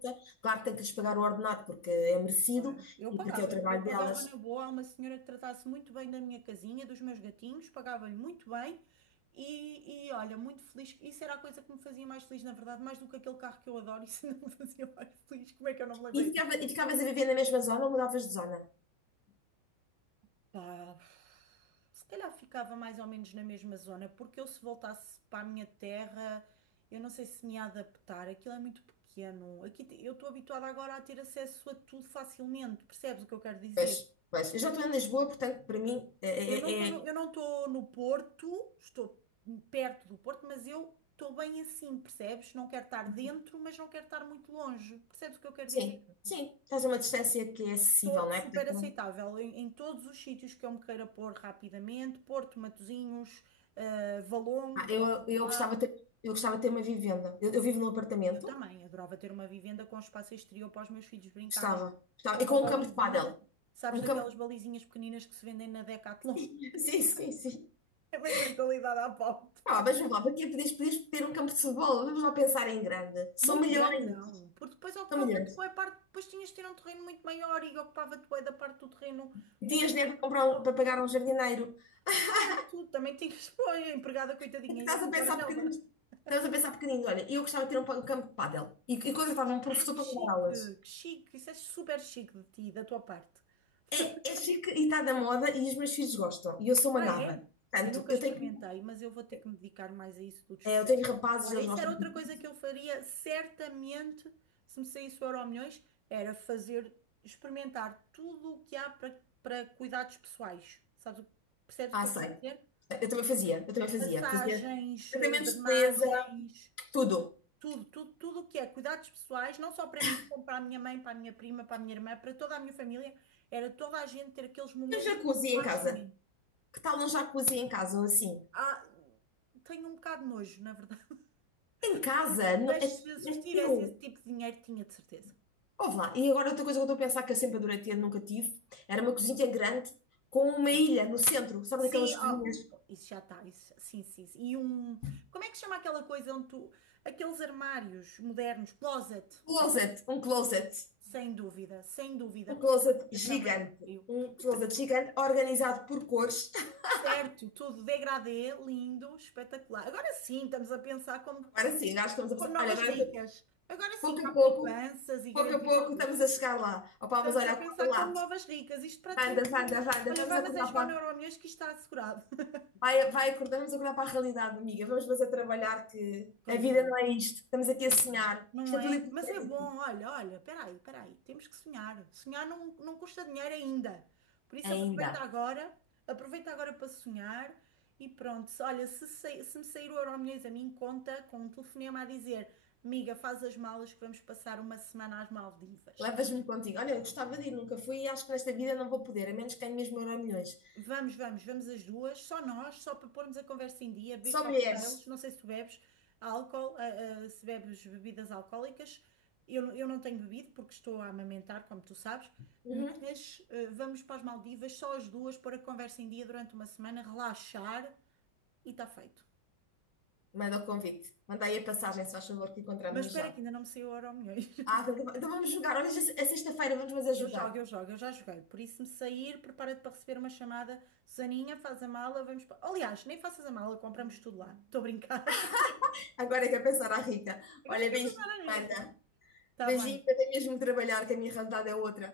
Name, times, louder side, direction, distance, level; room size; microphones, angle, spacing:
voice 1, 0.0-4.3 16.1-18.7 33.8-34.0 34.3-36.9 45.7-46.0 46.2-48.4 48.7-48.9 54.8-55.9 56.2-58.5 61.5-61.9 62.2-63.4 63.9-64.2 66.4-67.6 68.3-68.5 69.7-74.1 75.1-75.5 79.6-81.7 82.1-82.6 84.9-85.8 86.3-90.7 93.9-97.4 97.7-98.5 100.6-101.8 111.9-112.4 112.9-114.6 115.1-116.2 116.8-117.3 120.0-120.2 124.9-126.0 126.8-128.4 131.8-132.9 133.2-133.9 135.8-139.9 140.3-142.6 145.0-145.1 149.5-150.8 152.5-157.2 161.6-163.1 164.0-164.7 165.3-168.1 169.2-170.9 172.8-178.4 178.7-179.5 184.6-185.2 196.0-200.5 204.3-205.0 212.6-212.9 220.3-223.3 224.7-227.5 235.3-238.1 238.5-238.9 239.7-242.1, left 4 dB, 55° left, 1.1 m, -32 dB
voice 2, 2.6-8.8 9.3-16.3 20.5-21.6 22.1-26.5 26.9-28.8 29.2-34.0 36.5-39.2 39.5-40.9 41.2-45.8 48.0-53.4 53.8-54.9 55.4-55.7 58.4-61.8 62.4-63.3 63.8-66.5 68.1-69.8 73.4-79.4 79.7-79.8 80.5-80.7 82.3-85.7 89.7-93.3 94.0-94.2 97.0-97.4 97.8-100.7 101.4-104.3 104.7-105.8 106.1-106.9 107.2-110.8 111.1-111.3 111.7-112.6 114.0-116.7 117.6-123.2 123.5-126.1 128.5-129.1 129.7-131.2 131.8-132.0 132.6-135.3 141.9-142.4 142.9-149.4 151.1-152.6 153.3-153.5 153.9-154.0 157.0-161.5 162.4-163.4 163.7-165.6 166.0-166.1 167.2-169.8 170.1-172.7 176.5-176.9 177.9-184.0 184.5-185.7 186.1-187.6 188.0-192.6 192.8-196.1 200.8-204.4 204.7-205.8 206.2-209.0 209.5-212.3 212.7-218.0 218.6-219.1 222.9-225.0 227.2-235.4 237.6-238.8 239.6-240.0, right 10 dB, 70° right, 1.2 m, -41 dB
17.5 x 7.4 x 2.9 m
omnidirectional pair, 2.2 m